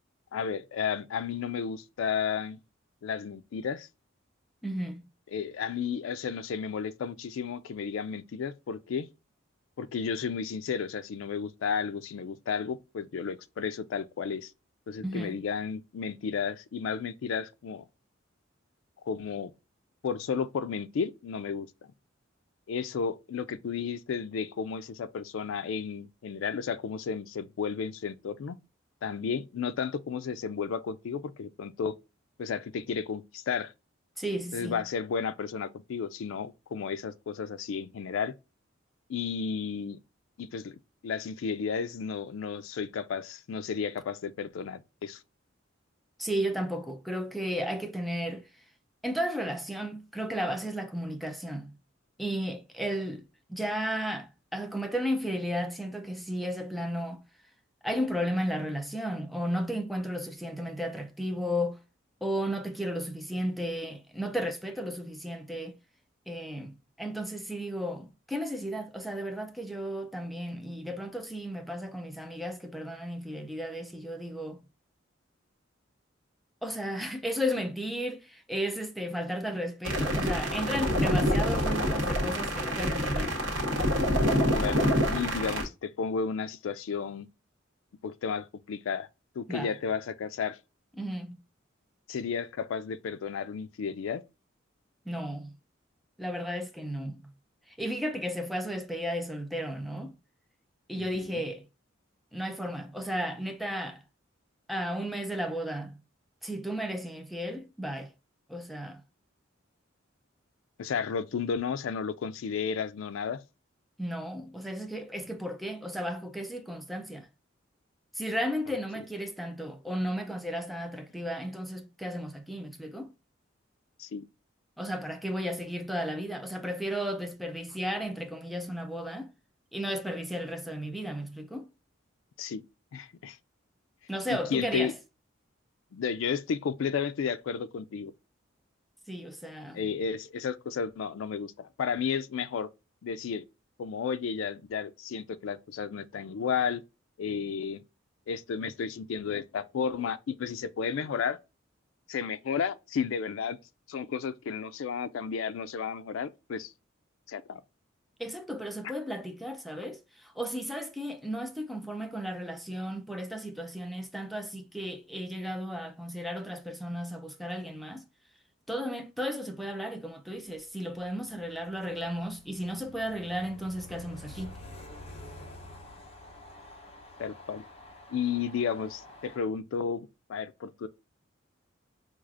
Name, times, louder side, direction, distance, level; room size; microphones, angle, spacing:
voice 1, 0.3-2.6 3.0-3.9 5.3-9.1 9.8-14.5 14.9-17.8 19.0-19.5 20.0-21.7 22.7-28.6 29.0-32.0 32.4-33.7 34.5-38.3 39.1-40.0 40.4-40.7 41.0-45.2 84.5-87.3 88.0-89.1 89.4-90.6 92.1-94.2 101.0-101.4 110.8-113.4 118.7-119.0 124.0-124.3 132.4-132.6 132.9-133.4 134.3-134.9 135.9-138.1 139.7-142.7 143.0-143.4 143.8-146.8 147.2-147.8 148.3-151.4 152.1-153.6 153.9-156.7 157.3-157.6 158.8-158.9 177.2-177.6 178.1-180.9, left 6 dB, 80° left, 0.4 m, -33 dB
voice 2, 4.6-5.0 15.0-15.4 34.2-34.8 46.2-48.4 49.0-51.7 52.2-53.2 53.5-57.2 57.8-61.8 62.2-65.8 66.3-74.6 76.6-83.3 89.5-89.7 91.0-91.4 95.1-95.5 96.2-97.2 97.8-100.1 100.9-101.6 102.3-104.0 104.7-105.9 106.4-108.1 108.5-109.0 114.0-117.3 118.2-123.1 124.8-129.3 129.7-131.7 134.1-134.9 139.1-139.8 158.2-168.0 168.7-174.5, equal, ahead, 0.4 m, -34 dB
sound 1, 79.8-85.6, equal, 85° right, 1.1 m, -27 dB
Train, 171.0-179.4, left 1 dB, 30° left, 0.7 m, -48 dB
4.5 x 2.4 x 2.3 m
head